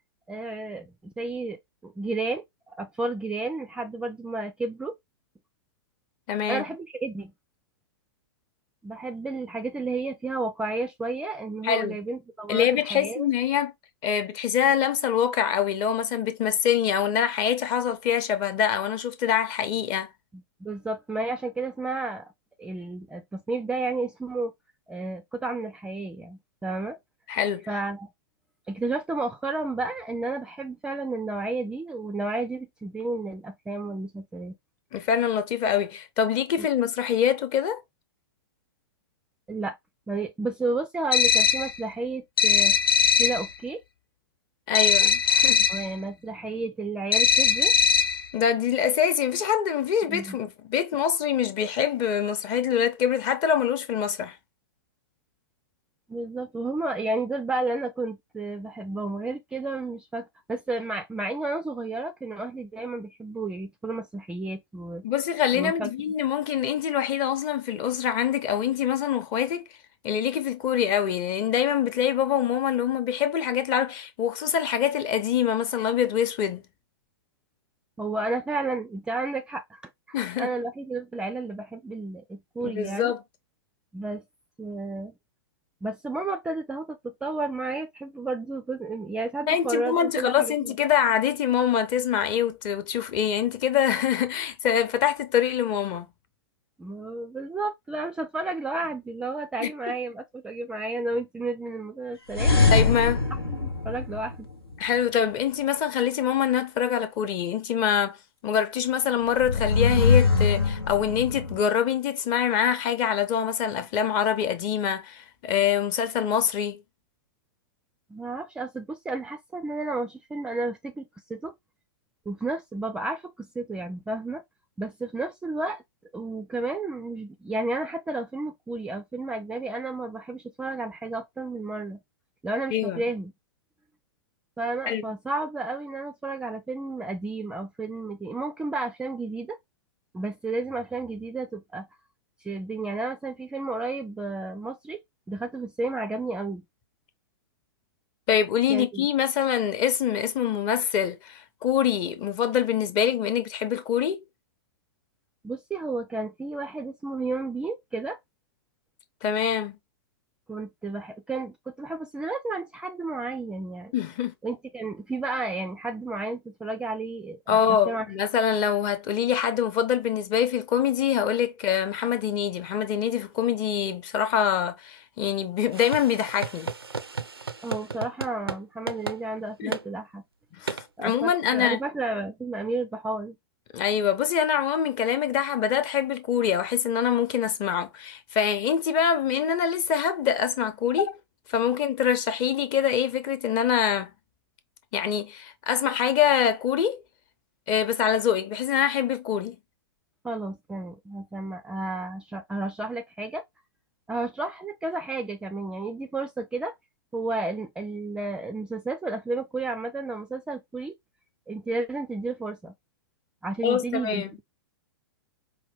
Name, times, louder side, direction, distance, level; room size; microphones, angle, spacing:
voice 1, 0.3-1.6 1.8-2.4 2.8-4.9 6.5-7.3 8.8-13.3 20.6-22.3 22.6-24.5 24.9-27.0 27.7-28.1 28.7-34.6 36.6-36.7 39.5-39.8 40.1-42.8 43.2-43.8 45.7-47.7 50.1-50.4 56.1-65.0 65.5-65.9 78.0-79.8 80.1-83.1 83.9-84.2 84.6-85.1 85.8-90.8 96.8-102.5 103.3-104.4 118.1-121.5 122.3-124.4 124.8-125.8 126.1-132.0 132.4-133.3 134.6-139.6 140.1-141.9 142.4-145.0 145.3-146.6 148.7-149.1 155.4-158.2 160.5-163.9 164.4-168.1 177.6-180.2 181.0-183.4 200.2-203.4 204.1-206.7 207.1-210.9 211.5-212.7 213.4-214.4, right 2 dB, 5° right, 0.3 m, -32 dB
voice 2, 6.3-6.6 11.6-12.0 12.5-13.7 14.0-20.1 27.3-27.6 34.9-37.8 44.7-45.6 48.3-54.4 65.0-69.6 70.0-76.6 80.1-80.5 82.6-83.2 89.5-96.1 99.6-99.7 102.7-103.2 104.8-108.2 108.4-116.8 132.7-133.0 134.9-135.0 148.3-154.2 159.2-159.8 163.9-164.3 167.5-176.7 179.6-179.8 180.5-181.8 183.7-191.1 191.5-194.1 194.9-197.0 197.7-199.6 213.6-214.3, left 9 dB, 35° left, 0.7 m, -25 dB
sound 1, 41.1-41.8 42.4-43.5 44.7-45.9 47.1-48.3, left 7 dB, 70° left, 0.4 m, -20 dB
sound 2, 102.3-104.7 109.3-111.6, left 4 dB, 90° left, 0.8 m, -22 dB
sound 3, 175.7-178.6 178.9-179.2 179.7-179.9 180.7-180.8, right 4 dB, 90° right, 0.4 m, -33 dB
4.8 x 2.2 x 3.4 m
figure-of-eight pair, 105°, 12 cm